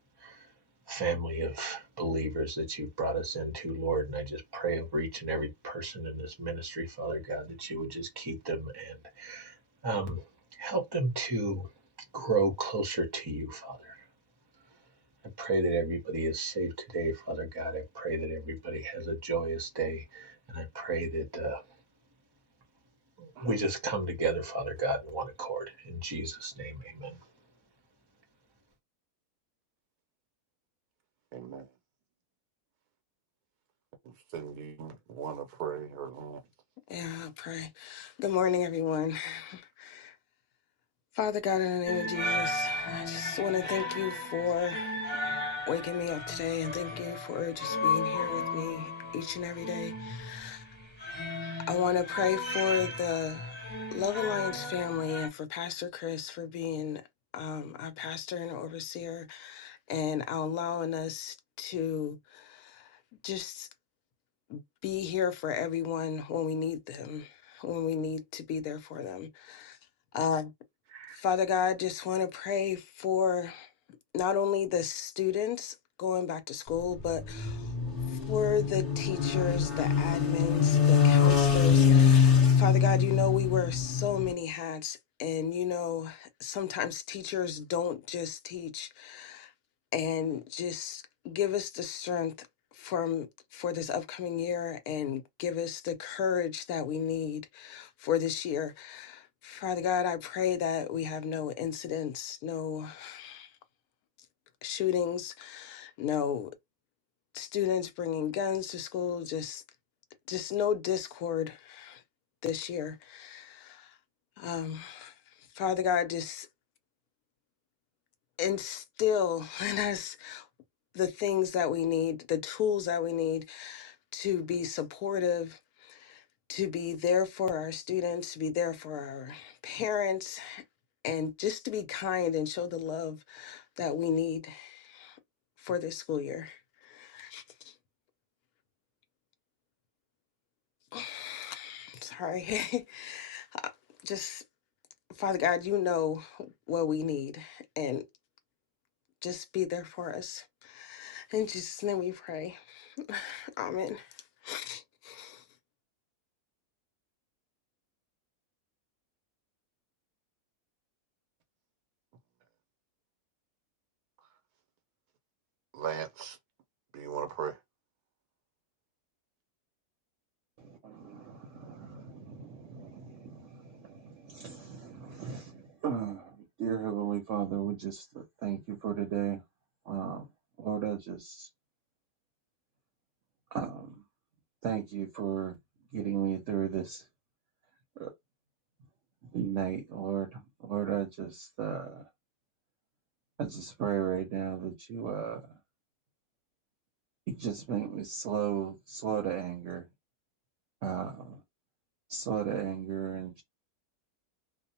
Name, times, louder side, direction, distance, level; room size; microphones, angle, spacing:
voice 1, 0.9-9.5 9.8-10.3 10.5-11.7 12.1-14.0 15.4-21.6 23.2-27.2, right 2 dB, 30° right, 0.4 m, -33 dB
voice 2, 31.3-31.6 34.3-36.4 51.4-51.7 70.9-71.2 165.7-166.4 166.9-167.6, right 8 dB, 90° right, 1.2 m, -38 dB
voice 3, 36.9-40.1 41.1-45.2 45.7-50.6 51.7-53.5 53.9-57.0 57.3-62.9 63.2-63.7 64.5-69.8 70.1-70.5 71.1-73.7 74.1-77.7 78.1-89.5 89.9-92.5 92.8-93.3 93.5-103.5 104.6-106.5 107.3-109.6 110.3-112.0 112.4-113.9 114.4-115.1 115.6-116.5 118.4-120.5 120.9-126.2 126.5-130.6 131.0-135.2 135.6-136.6 136.8-137.7 140.9-143.7 144.0-144.4 145.2-148.0 149.2-154.1 154.4-155.4, left 8 dB, 75° left, 1.0 m, -32 dB
sound 1, 41.9-55.3, left 2 dB, 10° left, 0.9 m, -35 dB
sound 2, 76.7-84.3, left 7 dB, 35° left, 1.0 m, -24 dB
voice 4, 170.6-179.4 179.9-180.3 180.6-181.5 183.5-184.0 184.6-185.5 185.9-187.0 188.0-188.1 189.3-192.0 193.4-195.4 197.3-199.9 200.8-201.4 202.1-203.4, right 8 dB, 65° right, 0.8 m, -35 dB
2.7 x 2.0 x 2.7 m
omnidirectional pair, 1.6 m